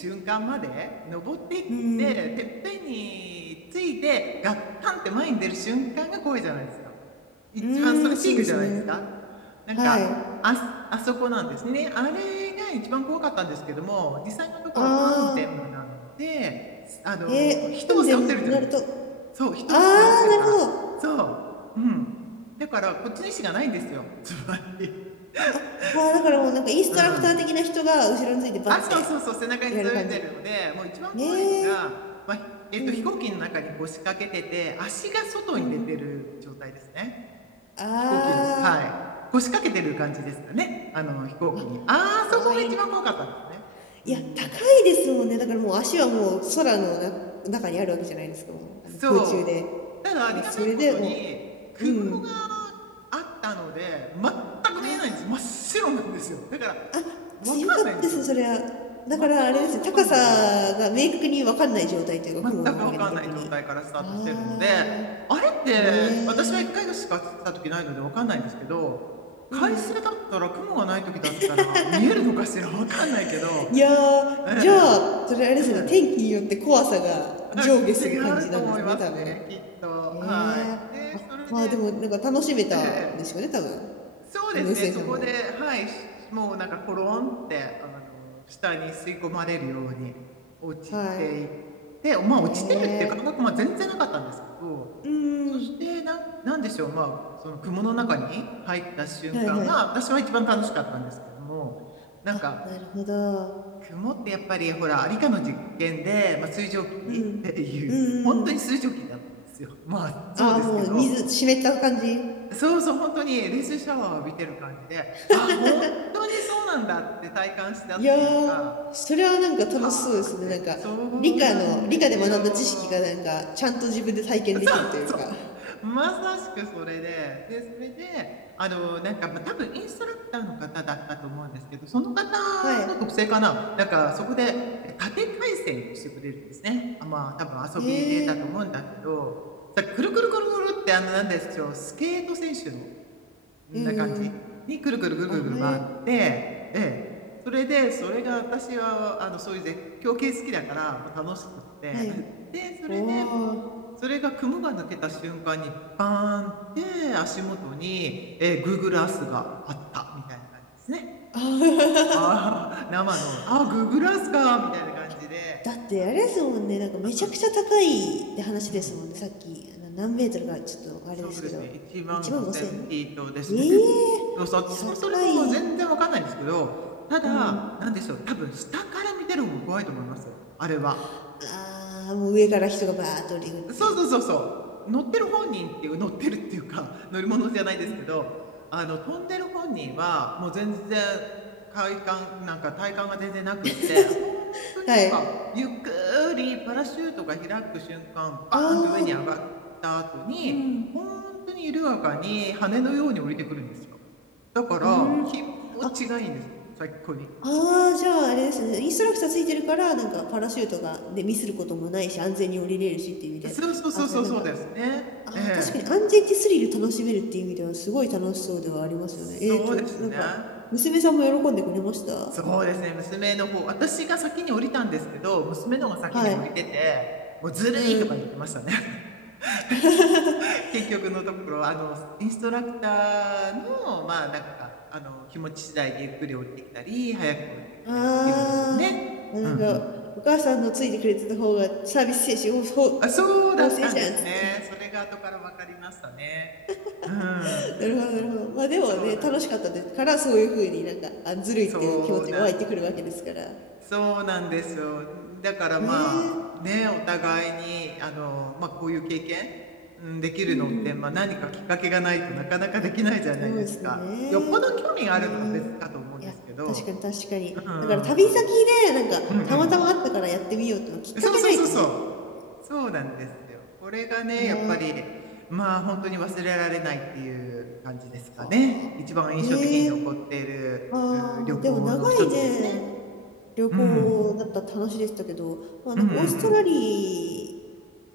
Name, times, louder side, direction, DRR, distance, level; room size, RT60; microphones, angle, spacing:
voice 1, 0.0-1.7 2.0-6.7 7.5-9.0 9.7-10.0 10.4-10.6 10.9-16.5 17.0-18.7 19.4-20.5 21.0-21.4 21.7-22.1 22.6-24.9 25.3-26.4 26.9-27.3 28.7-31.9 32.3-32.4 32.7-37.1 38.1-38.9 39.3-40.7 40.9-43.6 44.0-44.5 49.0-49.4 50.0-51.4 51.8-52.7 53.1-54.4 54.6-56.8 57.4-58.2 59.1-60.2 62.4-64.8 65.3-68.9 69.5-73.7 74.4-74.9 75.6-75.9 77.6-77.7 78.0-81.8 82.7-83.1 84.3-86.0 86.3-90.1 90.6-91.5 92.0-94.3 94.6-94.9 95.5-97.1 97.4-101.7 102.2-102.6 103.8-107.9 108.2-110.1 110.4-111.1 112.5-115.1 115.3-115.9 116.1-118.0 118.5-118.7 119.8-120.6 120.8-123.1 124.7-128.3 128.6-131.0 131.2-134.6 135.0-139.3 139.8-142.9 143.7-144.3 144.7-145.8 146.1-146.4 146.7-147.0 147.5-149.8 150.0-151.4 151.8-152.2 152.5-153.3 154.0-155.7 156.0-158.1 158.4-160.4 160.9-161.0 162.1-165.6 166.0-166.1 167.2-167.3 168.7-169.0 171.2-173.8 174.4-176.7 177.1-181.0 183.7-184.5 184.8-188.3 188.7-191.2 191.7-195.2 195.5-199.4 199.8-200.5 200.9-203.8 204.5-206.4 206.8-207.3 213.4-215.0 215.3-215.7 219.5-219.8 220.1-220.4 222.3-227.0 227.4-229.0 229.4-229.8 230.4-236.5 236.7-237.6 238.3-239.0 239.4-239.8 243.0-246.5 247.1-248.0 248.9-249.3 251.7-252.5 253.9-256.3 256.6-259.5 260.0-264.0 264.3-266.8 267.7-268.3 269.3-269.7 271.2-272.0 272.7-275.0 275.5-280.8 281.1-282.1 282.6-282.8 283.7-284.1 285.9-286.5, right 3 dB, 65° right, 8 dB, 0.7 m, -27 dB
voice 2, 1.7-2.2 7.6-8.8 9.7-10.2 14.7-15.4 17.3-17.6 17.9-18.8 19.7-20.7 25.9-29.0 29.7-30.2 31.1-31.8 32.8-33.1 35.5-35.9 37.8-38.7 42.3-42.7 44.1-47.1 47.4-49.6 50.3-51.2 51.8-52.2 54.8-55.1 56.9-57.0 57.4-57.7 58.2-58.6 59.1-63.5 64.0-65.0 65.8-66.7 69.5-69.8 71.4-72.0 72.9-79.4 80.1-80.8 81.1-81.2 81.5-83.8 84.5-85.2 90.9-91.3 92.4-93.1 95.0-95.7 99.3-99.7 102.3-102.4 102.7-103.5 107.1-107.4 107.9-108.5 110.4-112.2 115.2-115.7 116.3-116.6 118.0-118.6 118.9-120.8 121.2-124.7 124.9-125.3 132.6-132.9 134.6-134.7 137.8-138.3 143.7-144.3 145.3-145.8 151.9-152.2 152.9-153.6 161.3-162.3 163.1-163.4 165.6-171.7 172.2-172.9 173.5-174.2 174.8-175.6 177.2-177.6 181.4-183.9 187.8-187.9 193.6-194.1 194.5-195.2 198.5-199.1 200.4-200.9 204.8-205.2 205.8-205.9 207.4-213.5 213.9-214.3 215.3-220.3 220.7-222.3 226.1-226.4 227.8-228.1 229.7-230.4 230.7-230.9 237.8-238.9 239.3-239.8 240.3-243.0 243.6-244.5 246.7-246.8 247.4-251.0 251.2-253.6 255.8-256.3 260.5-260.9 263.4-264.6 265.1-265.8 266.2-266.3 266.7-267.5 267.8-269.2 269.5-271.8 274.4-274.8 278.4-278.5 279.4-279.9 280.9-282.9 283.6-284.3 284.7-285.6 285.8-287.4, left 2 dB, 40° left, 8 dB, 0.6 m, -23 dB
16.0 x 10.0 x 4.3 m, 2.3 s
head